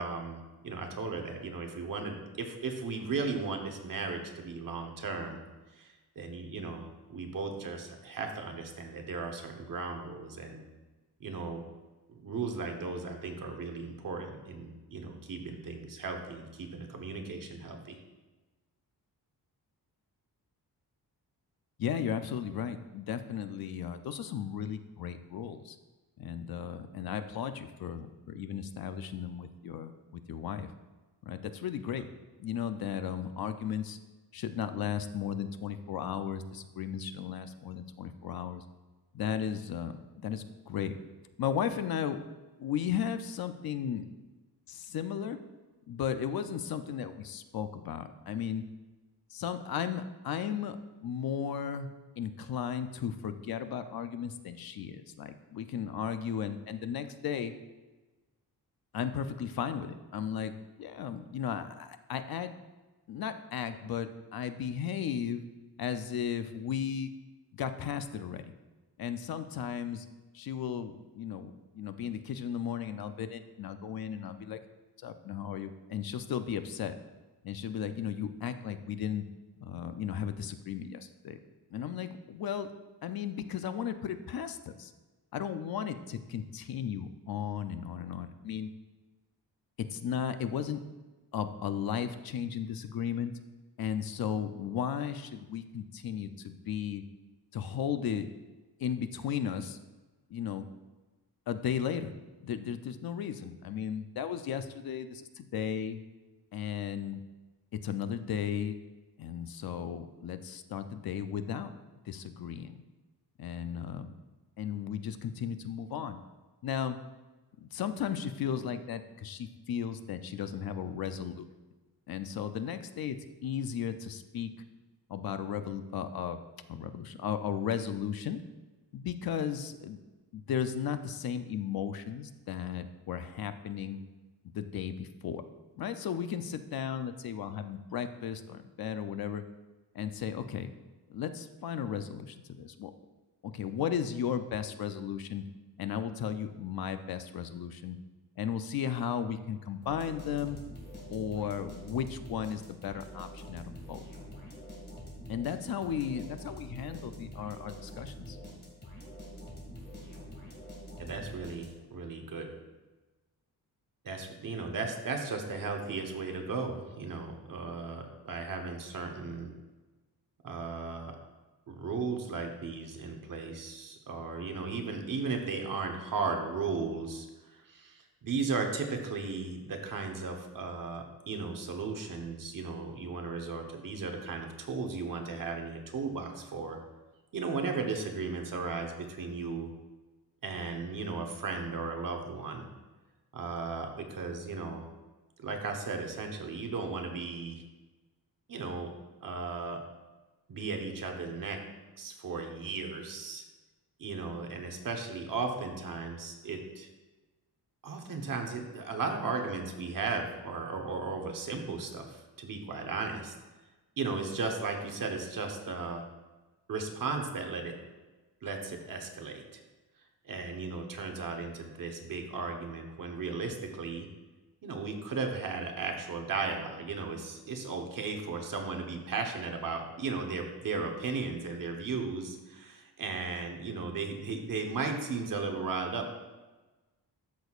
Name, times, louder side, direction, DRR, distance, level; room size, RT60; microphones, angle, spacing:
voice 1, 0.0-5.4 5.7-6.8 7.1-10.6 11.2-11.6 12.1-18.0 161.0-162.5 164.0-169.5 170.4-171.2 171.7-186.8 187.3-189.7 190.4-192.6 193.3-194.8 195.4-197.6 198.5-198.9 199.2-199.8 200.5-201.6 202.0-203.4 204.0-206.9 207.8-213.3 214.0-216.0 216.7-217.7 218.4-219.6 220.2-224.1 224.6-236.1, right 4 dB, 55° right, 3 dB, 1.0 m, -36 dB
voice 2, 21.8-25.8 26.2-29.9 30.3-30.7 31.3-32.1 32.4-34.0 34.3-38.6 39.1-40.9 41.4-42.2 42.6-44.0 44.7-45.4 45.9-48.6 49.3-50.8 51.0-51.9 52.2-57.5 58.9-62.5 63.1-65.4 65.8-67.1 67.5-68.5 69.0-70.1 70.3-74.6 75.0-76.9 77.4-79.2 79.6-81.4 81.7-82.7 83.0-84.9 85.3-88.7 89.8-90.8 91.3-93.3 93.8-97.0 97.5-98.3 98.8-99.8 100.3-100.7 101.5-102.1 102.4-106.0 106.5-107.2 107.8-108.8 109.2-111.7 112.1-112.8 113.4-114.1 114.6-116.2 116.6-117.0 117.6-121.5 122.1-124.5 125.1-126.4 126.7-128.4 128.9-130.0 130.3-134.0 134.5-135.4 135.8-139.4 139.9-140.7 141.1-142.9 143.4-145.4 145.8-148.0 148.4-150.6 151.1-154.0 155.3-158.4, left 8 dB, 65° left, 10 dB, 0.5 m, -35 dB
sound 1, 149.8-162.0, equal, 25° left, 1.9 m, -46 dB
13.0 x 6.2 x 2.4 m, 1.2 s
wide cardioid pair, 155°, 40 cm